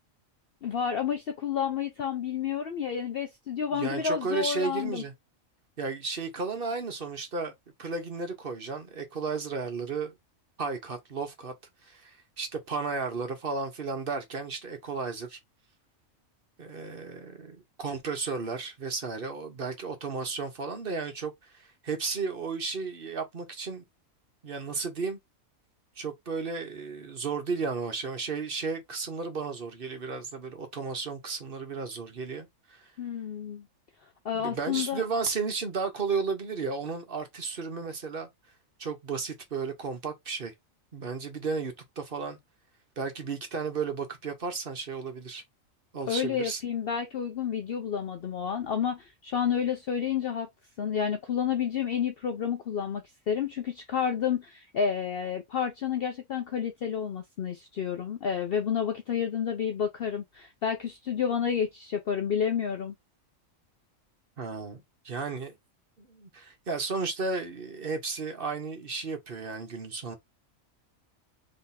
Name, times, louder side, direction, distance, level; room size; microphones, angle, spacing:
voice 1, 0.6-5.0 33.0-33.6 34.2-35.0 46.1-50.5 50.8-62.9, left 7 dB, 55° left, 0.8 m, -30 dB
voice 2, 3.7-5.1 5.8-7.5 7.8-10.1 10.6-11.5 11.8-15.4 16.6-23.8 24.4-25.2 26.0-32.9 34.3-38.3 38.8-40.5 40.9-42.4 43.0-45.4 45.9-46.6 64.4-65.5 66.0-70.2, right 4 dB, 45° right, 1.1 m, -34 dB
3.3 x 3.3 x 4.1 m
omnidirectional pair, 1.4 m